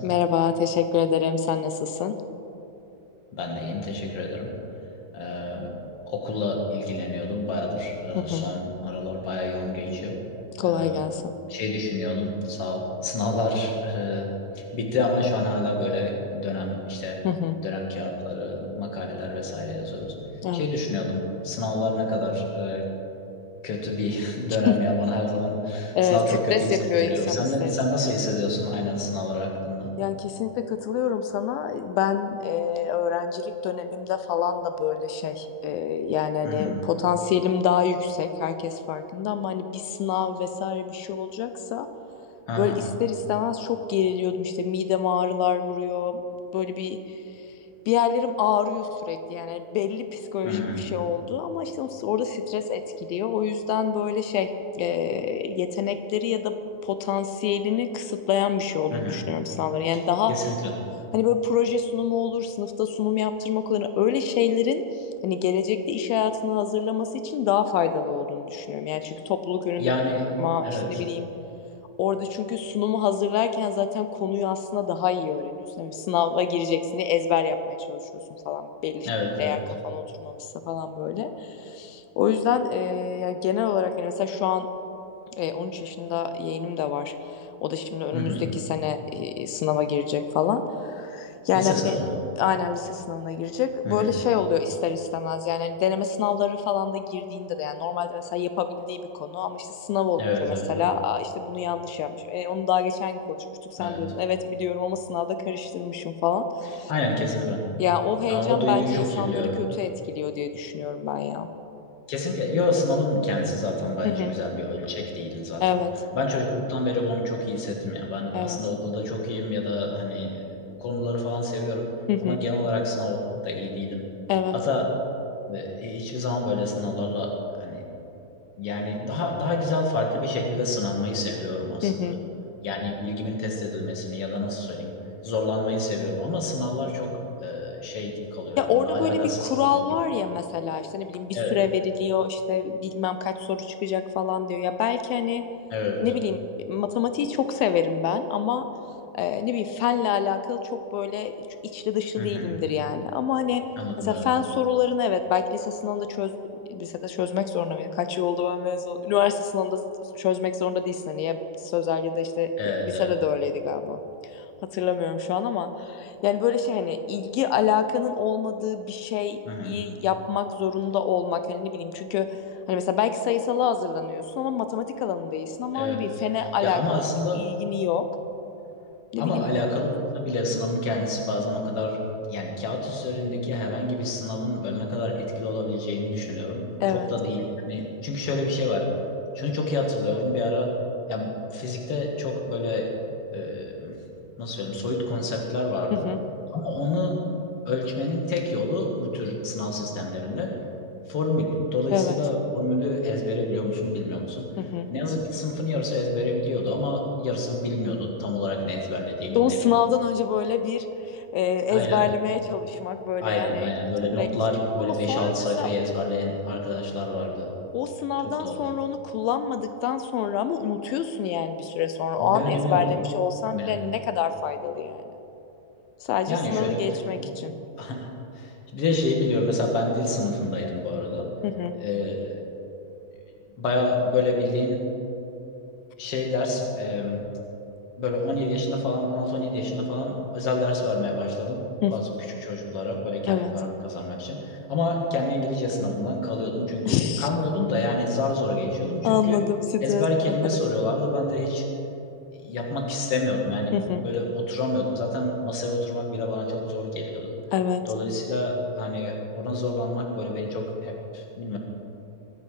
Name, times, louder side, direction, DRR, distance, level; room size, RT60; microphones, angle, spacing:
voice 1, 0.0-2.1 8.1-8.5 10.6-11.2 17.2-17.6 20.4-20.7 24.7-24.8 26.0-26.2 26.5-27.8 30.0-41.9 42.6-42.7 43.0-46.2 46.5-47.0 47.9-54.5 54.8-56.5 56.8-60.3 61.1-64.8 65.2-69.9 70.4-71.3 72.0-78.0 78.5-79.1 79.4-79.6 79.8-84.7 85.4-91.9 92.4-103.5 103.7-106.9 107.8-111.5 114.0-114.3 115.6-115.9 118.3-118.6 122.1-122.4 124.3-124.6 131.8-132.2 138.6-145.4 146.0-146.4 146.7-148.6 149.1-151.4 151.7-153.6 154.0-156.3 156.7-159.8 160.1-161.4 161.6-162.5 163.0-164.0 164.3-164.5 164.7-172.3 172.7-177.0 177.3-178.1 179.1-179.5 186.8-187.1 195.9-196.2 201.9-202.2 204.6-204.9 209.4-213.7 214.1-214.3 214.8-215.7 217.7-225.0 226.0-227.5 231.4-231.7 241.8-241.9 243.3-243.5 246.9-247.3 249.0-250.4 253.7-254.0 257.5-257.8, left 9 dB, 85° left, 10 dB, 2.5 m, -26 dB
voice 2, 3.3-4.5 5.1-5.7 6.1-10.2 10.6-11.0 11.5-14.3 14.6-17.2 17.6-20.1 20.5-22.9 23.6-29.9 36.4-36.8 42.5-42.8 50.4-50.9 58.9-59.2 60.3-60.7 69.0-69.1 69.8-70.2 70.6-71.0 79.1-79.6 88.1-88.4 91.5-92.1 93.9-94.1 100.2-100.9 103.8-104.0 106.9-107.6 108.3-109.6 112.1-115.8 116.1-121.9 122.2-123.2 123.4-124.0 124.6-124.8 125.5-127.3 127.6-127.8 128.6-132.1 132.6-134.9 135.2-137.1 137.4-139.5 139.7-139.9 141.3-141.5 145.7-146.0 152.2-152.6 153.8-154.3 162.6-163.1 169.5-169.7 175.7-176.0 176.4-177.4 179.2-179.9 180.1-182.0 182.3-186.6 187.1-188.9 189.3-190.7 191.1-192.9 193.3-193.9 194.4-196.1 196.5-197.2 197.7-200.5 201.1-204.5 204.9-209.6 211.7-212.1 213.2-217.5 218.4-218.6 222.2-222.8 223.5-223.7 226.3-226.8 227.2-227.3 227.8-231.3 231.8-232.3 233.6-234.8 236.0-237.2 238.0-241.6 241.9-242.1 242.4-249.4 249.8-251.7 252.4-257.3 257.9-261.6, left 2 dB, 50° left, 1 dB, 2.3 m, -28 dB
23.0 x 9.6 x 4.9 m, 2.9 s
omnidirectional pair, 4.1 m